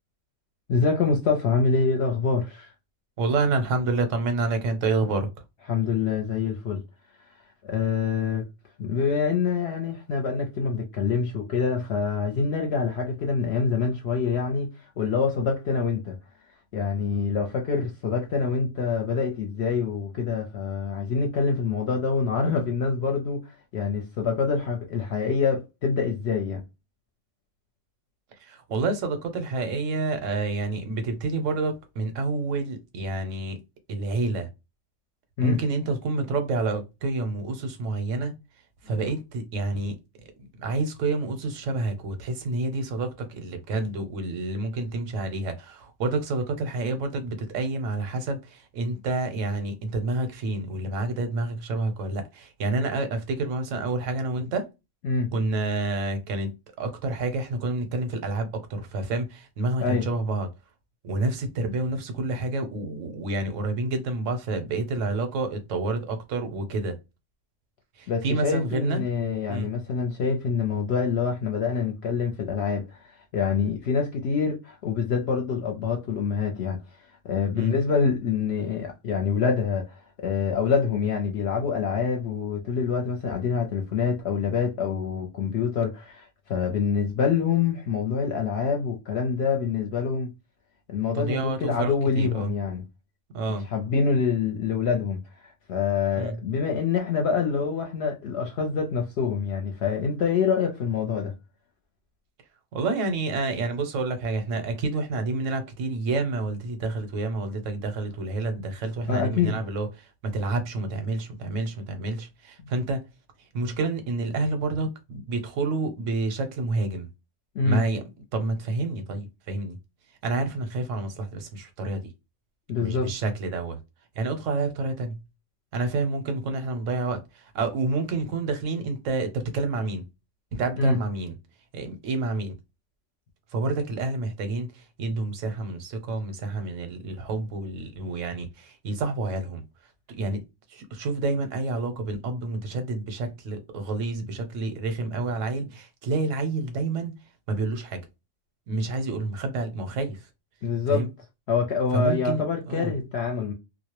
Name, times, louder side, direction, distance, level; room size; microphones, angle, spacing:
voice 1, 0.7-2.7 5.7-6.8 7.6-8.5 8.8-14.7 15.0-16.2 16.7-23.4 23.7-26.6 35.4-35.6 55.0-55.3 59.8-60.1 68.1-73.0 73.3-76.8 77.2-90.3 90.9-92.8 93.7-95.2 95.7-101.3 109.1-109.6 117.5-117.8 122.7-123.1 130.8-131.0 150.6-151.0 151.5-153.5, left 5 dB, 65° left, 0.8 m, -26 dB
voice 2, 3.2-5.3 28.4-33.6 33.9-34.5 35.4-38.3 38.8-40.0 40.4-54.7 55.3-60.5 61.0-67.0 68.0-69.1 69.5-69.7 77.5-77.7 91.1-92.5 93.3-93.7 96.2-96.4 102.7-113.0 113.5-117.1 117.6-118.0 118.3-119.8 120.2-122.1 122.8-123.8 124.2-125.2 125.7-130.1 130.5-131.3 131.7-132.6 133.5-139.6 140.1-140.4 140.7-147.1 147.5-148.0 148.7-150.3 150.9-151.1 151.9-152.9, right 3 dB, 90° right, 1.0 m, -29 dB
2.3 x 2.0 x 2.8 m
omnidirectional pair, 1.3 m